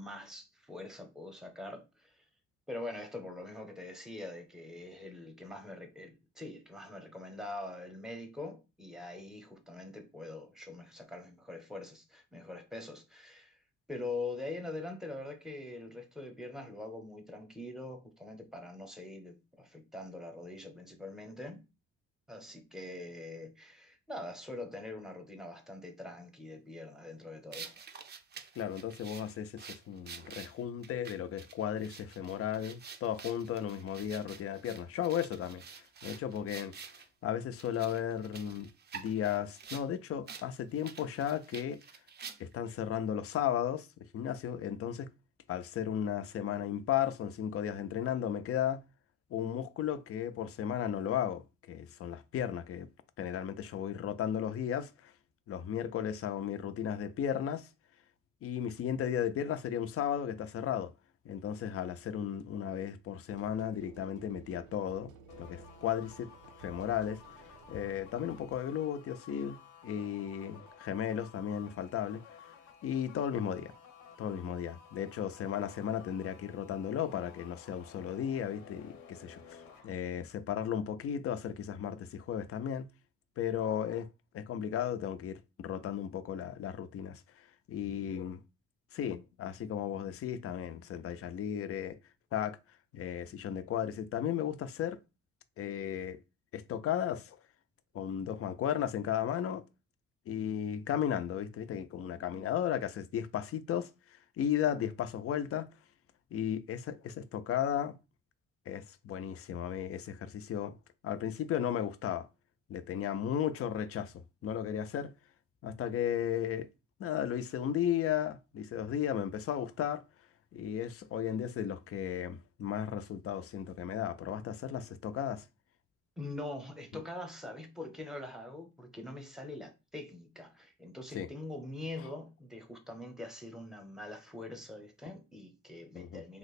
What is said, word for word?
más fuerza puedo sacar. Pero bueno, esto por lo mismo que te decía, de que es el que más me, re- el- sí, el que más me recomendaba el médico, y ahí justamente puedo yo me- sacar mis mejores fuerzas, mejores pesos. Pero de ahí en adelante, la verdad que el resto de piernas lo hago muy tranquilo, justamente para no seguir afectando la rodilla principalmente. Así que, nada, suelo tener una rutina bastante tranqui de piernas dentro de todo. Claro, entonces vos haces ese es un rejunte de lo que es cuádriceps femoral, todo junto en un mismo día, rutina de piernas. Yo hago eso también. De hecho, porque a veces suele haber mm, días. No, de hecho, hace tiempo ya que están cerrando los sábados el gimnasio. Entonces, al ser una semana impar, son cinco días entrenando, me queda un músculo que por semana no lo hago, que son las piernas, que generalmente yo voy rotando los días. Los miércoles hago mis rutinas de piernas. Y mi siguiente día de pierna sería un sábado que está cerrado. Entonces, al hacer un- una vez por semana, directamente metía todo, lo que es cuádriceps, femorales, eh, también un poco de glúteos, sí, y gemelos también, infaltable. Y todo el mismo día, todo el mismo día. De hecho, semana a semana tendría que ir rotándolo para que no sea un solo día, ¿viste? Y qué sé yo. Eh, separarlo un poquito, hacer quizás martes y jueves también. Pero es, es complicado, tengo que ir rotando un poco la- las rutinas. Y sí, así como vos decís, también sentadillas libres, tac, eh, sillón de cuádriceps. También me gusta hacer eh, estocadas con dos mancuernas en cada mano y caminando, ¿viste? ¿Viste? Que como una caminadora que haces diez pasitos, ida, diez pasos vuelta. Y esa, esa estocada es buenísimo. A mí ese ejercicio al principio no me gustaba. Le tenía mucho rechazo. No lo quería hacer. Hasta que, nada, lo hice un día, lo hice dos días, me empezó a gustar. Y es hoy en día es de los que más resultados siento que me da. ¿Probaste a hacer las estocadas? No, estocadas, ¿sabes por qué no las hago? Porque no me sale la técnica. Entonces Sí. tengo miedo de justamente hacer una mala fuerza, ¿viste? Y que me Ujú. termine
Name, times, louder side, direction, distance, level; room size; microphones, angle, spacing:
voice 1, 0.0-2.2 2.7-13.6 13.9-21.7 22.3-27.8 126.2-136.4, left 2 dB, ahead, 0.8 m, -44 dB
plastic-hose-handling, 27.5-37.1 37.6-39.9 40.3-40.5 40.8-42.7, right 6 dB, 35° right, 0.5 m, -49 dB
voice 2, 28.6-36.7 37.2-38.7 38.9-41.8 42.4-43.9 44.1-45.1 45.5-48.8 49.3-52.9 53.2-55.1 55.5-57.7 58.4-60.9 61.3-65.1 65.4-66.3 66.6-67.2 67.7-69.6 69.8-72.2 72.8-73.7 74.2-82.9 83.4-84.1 84.3-88.4 88.9-92.0 92.3-92.6 92.9-95.0 95.6-96.2 96.5-97.4 97.9-99.6 100.3-105.7 106.3-108.0 108.7-110.8 111.0-112.3 112.7-115.1 115.6-116.7 117.0-120.0 120.5-125.4 131.1-131.3 136.0-136.2, left 9 dB, 50° left, 0.4 m, -35 dB
sound 1, 63.3-68.6, right 7 dB, 90° right, 0.6 m, -55 dB
sound 2, 65.3-79.9, left 7 dB, 85° left, 0.8 m, -55 dB
2.9 x 2.1 x 4.1 m
cardioid pair, 90°, 30 cm